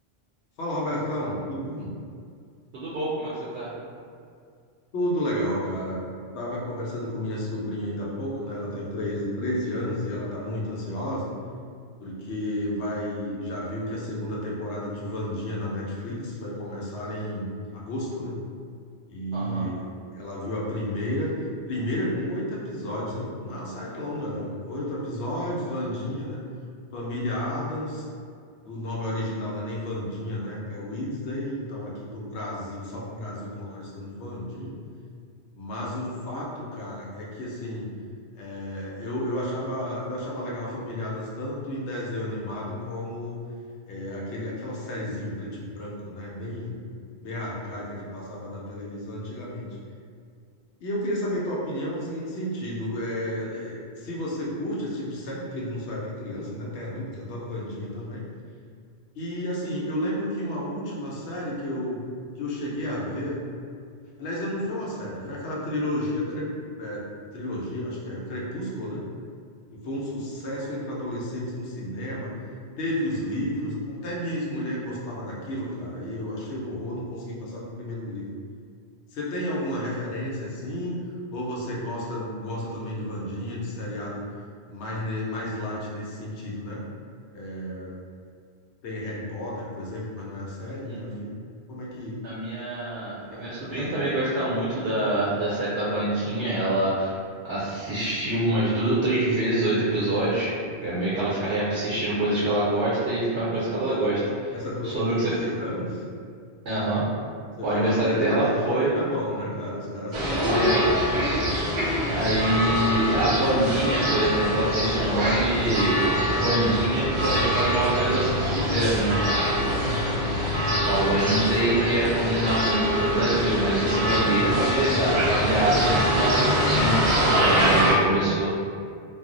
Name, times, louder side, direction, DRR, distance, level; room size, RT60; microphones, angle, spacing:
voice 1, 0.6-1.9 4.9-6.0 6.3-11.3 12.0-18.4 19.1-19.8 20.1-26.4 26.9-28.1 28.6-34.7 35.5-37.9 38.4-43.4 43.9-46.8 47.2-49.7 50.8-58.2 59.1-62.0 62.4-63.4 64.2-66.5 66.8-67.0 67.3-69.0 69.8-72.3 72.8-78.4 79.1-81.0 81.3-84.2 84.7-86.8 87.3-88.0 88.8-91.4 91.7-92.2 93.2-94.0 104.5-106.0 107.6-110.8 119.7-120.1, left 1 dB, 90° left, -4 dB, 1.0 m, -32 dB
voice 2, 2.7-3.7 19.3-19.7 90.8-91.3 92.2-97.1 97.4-100.6 100.8-104.2 104.8-105.4 106.6-107.0 107.6-108.9 110.4-110.8 112.1-119.2 120.9-128.5, right 1 dB, 70° right, -9 dB, 0.8 m, -25 dB
nyc houston laguardia, 110.1-127.9, equal, 40° right, 0.4 m, -24 dB
2.4 x 2.0 x 3.7 m, 2.2 s
omnidirectional pair, 1.1 m